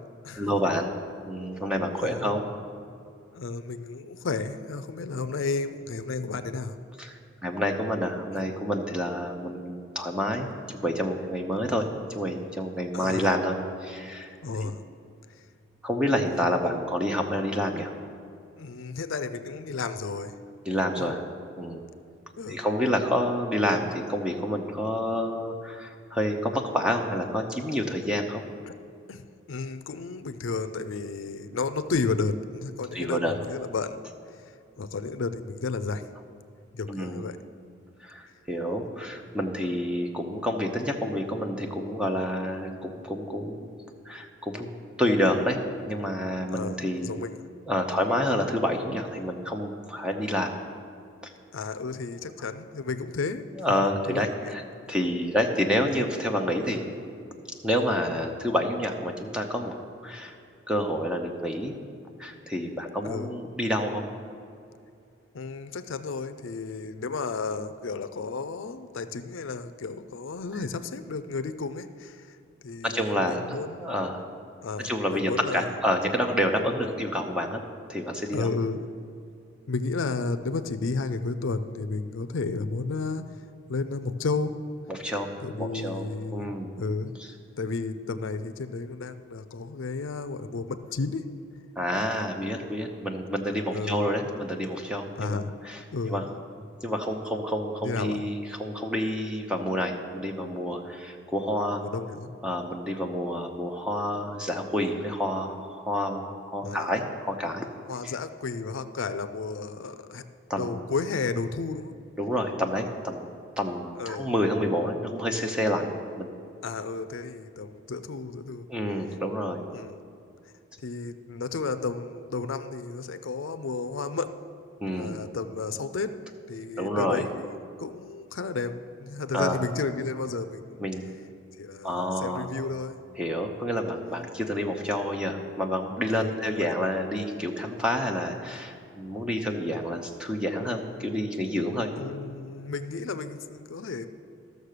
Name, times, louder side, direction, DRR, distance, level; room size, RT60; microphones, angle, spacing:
voice 1, 0.4-0.9 1.3-2.5 5.2-5.3 7.0-14.3 14.6-14.7 15.8-17.9 20.7-21.2 21.6-21.8 22.5-28.4 32.9-33.3 36.9-37.2 38.0-43.7 44.0-45.6 45.8-47.2 47.7-50.5 51.2-51.3 53.6-54.6 54.9-56.8 57.6-59.7 60.0-60.3 60.7-61.7 62.2-64.0 72.8-73.4 73.8-74.2 74.8-77.6 77.9-78.5 84.9-85.3 85.6-86.7 91.8-95.4 95.6-95.8 96.1-96.2 96.8-101.8 102.4-107.7 108.0-108.1 110.5-110.8 112.2-113.3 113.6-115.9 116.2-116.3 118.7-119.6 124.8-125.2 126.8-127.2 129.3-129.6 130.8-131.1 131.8-132.5 133.2-141.9, equal, 5° right, 4 dB, 0.8 m, -28 dB
voice 2, 2.0-2.3 3.3-6.8 12.9-13.3 14.4-14.8 18.6-20.4 21.0-21.1 22.4-22.6 29.1-29.2 29.5-34.0 34.4-36.0 36.7-37.4 46.5-47.5 51.5-53.5 54.1-54.6 54.9-55.0 63.0-63.3 65.3-72.4 72.6-74.0 74.6-75.7 78.3-78.9 79.7-83.2 83.7-84.5 85.4-86.5 86.8-87.1 87.6-91.2 93.7-94.1 95.2-95.6 95.9-96.3 97.8-98.2 101.8-102.3 106.6-106.9 107.9-110.2 110.6-111.9 114.0-114.3 116.6-118.6 119.7-120.0 120.8-124.3 124.9-126.1 126.5-130.9 131.6-133.0 136.1-136.7 141.9-144.1, left 4 dB, 70° left, 10 dB, 0.5 m, -32 dB
13.5 x 6.6 x 6.7 m, 2.5 s
head